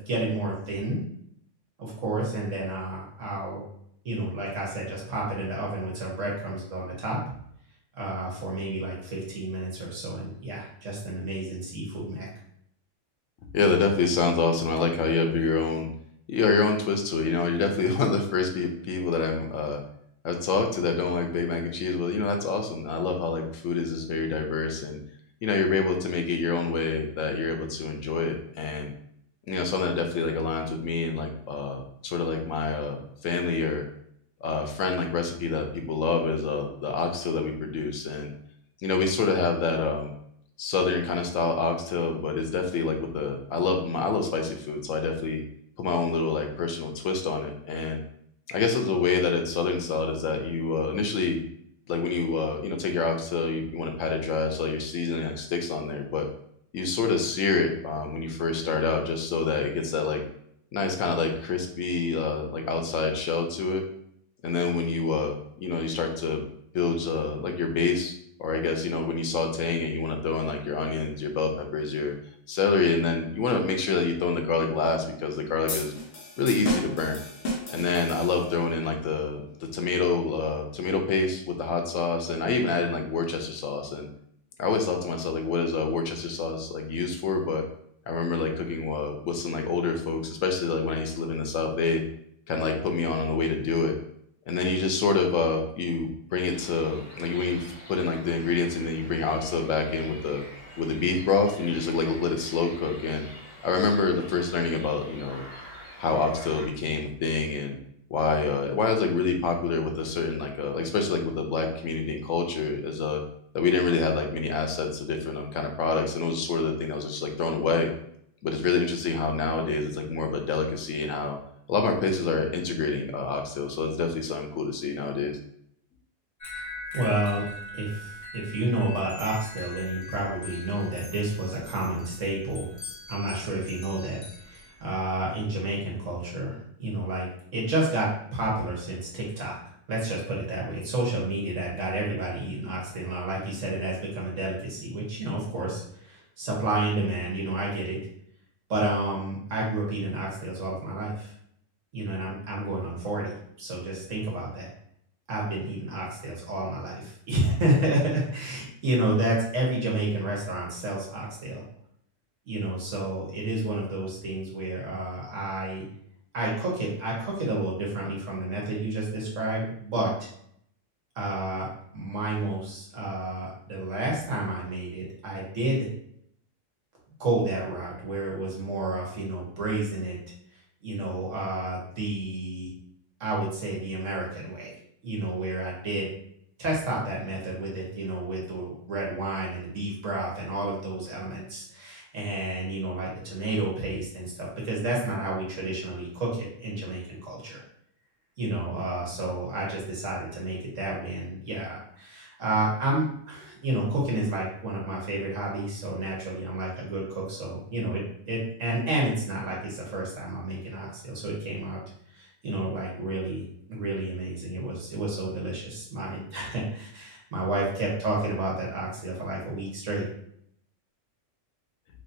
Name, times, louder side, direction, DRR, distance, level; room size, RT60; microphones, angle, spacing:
voice 1, 0.1-1.0 1.8-3.6 4.0-7.2 7.9-12.3 126.9-127.4 127.7-132.7 133.1-134.2 134.5-139.6 139.9-148.0 148.7-151.3 151.9-154.7 155.3-161.6 162.5-165.8 166.3-170.3 171.2-171.7 171.9-175.9 177.2-180.2 180.8-182.7 183.2-184.7 185.0-186.1 186.6-197.6 198.4-211.8 212.1-220.0, right 1 dB, 80° right, -3 dB, 1.5 m, -30 dB
voice 2, 13.5-15.9 16.3-19.8 20.2-25.0 25.4-28.9 29.5-33.8 34.4-38.3 38.8-40.1 40.6-45.4 45.8-48.0 48.5-51.4 51.9-56.3 56.7-60.2 60.7-63.8 64.4-66.5 66.7-68.1 68.4-72.1 72.5-75.9 76.4-77.2 77.7-84.1 84.6-87.6 88.1-92.0 92.5-94.0 94.5-100.4 100.8-103.3 103.6-105.4 106.0-107.8 108.1-113.2 113.5-117.9 118.4-121.4 121.7-125.4, left 4 dB, 90° left, 5 dB, 1.0 m, -27 dB
sound 1, 75.7-78.7, left 1 dB, 55° left, 0.8 m, -33 dB
sound 2, 96.5-106.7, left 1 dB, 70° left, 1.3 m, -46 dB
sound 3, 126.4-135.0, left 2 dB, 20° left, 0.5 m, -42 dB
3.2 x 3.0 x 2.6 m, 0.68 s
omnidirectional pair, 1.3 m